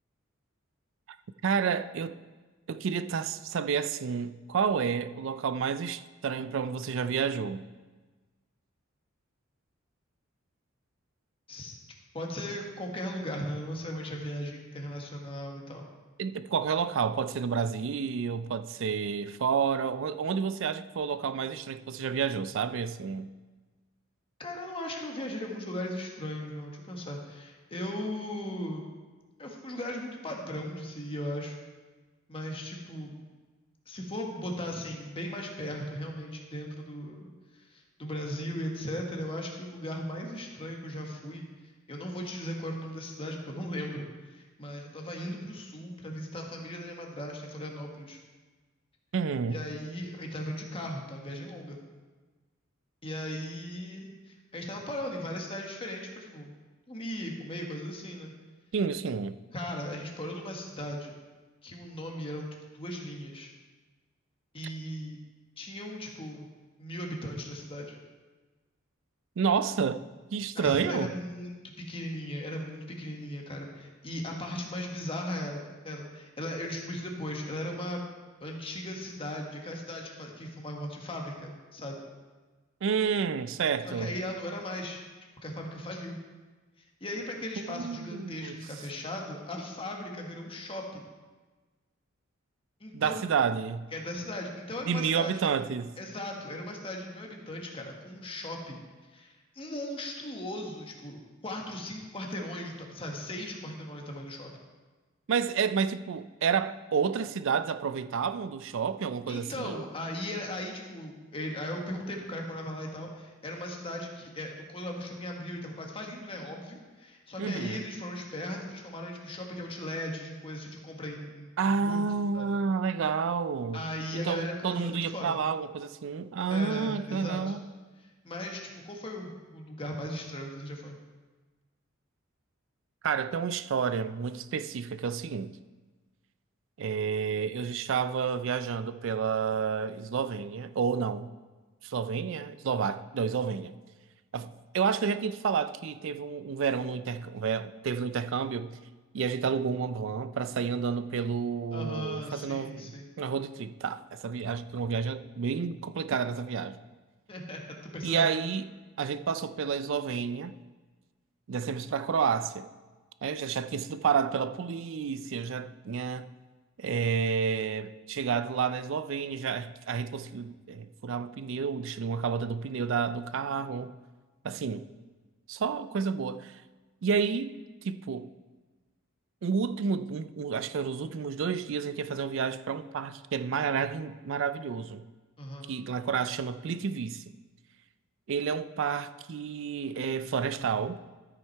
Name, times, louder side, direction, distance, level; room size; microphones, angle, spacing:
voice 1, 1.4-2.1 2.7-7.6 16.2-23.3 49.1-49.6 58.7-59.3 69.4-70.0 70.3-71.1 82.8-84.1 87.6-88.6 92.9-93.9 94.9-95.9 105.3-109.8 117.4-117.8 121.6-123.8 124.2-127.7 133.0-135.6 136.8-141.3 141.8-143.7 144.3-144.5 144.7-148.8 149.1-152.9 153.2-156.8 158.0-158.7 159.0-160.5 161.5-162.7 163.2-166.3 166.8-173.9 174.4-174.8 175.5-176.6 177.0-177.5 177.8-178.3 179.4-185.0 185.7-187.2 188.3-191.0, right 6 dB, 65° right, 0.4 m, -30 dB
voice 2, 12.1-15.9 24.4-28.8 29.4-31.6 32.3-33.1 33.9-41.5 41.9-48.2 49.5-51.8 53.0-56.5 56.9-58.3 59.5-61.1 61.6-62.5 62.7-63.5 64.5-65.2 65.6-66.5 66.8-68.0 70.5-78.1 78.4-82.0 83.8-85.0 85.4-86.2 87.0-91.0 92.8-93.2 93.9-95.5 96.0-98.8 99.1-104.5 109.3-122.0 122.3-122.5 123.7-125.4 126.5-127.6 128.2-131.0 151.7-153.1 157.3-158.3 185.4-185.7, left 1 dB, 25° left, 1.3 m, -38 dB
13.0 x 5.9 x 4.5 m
head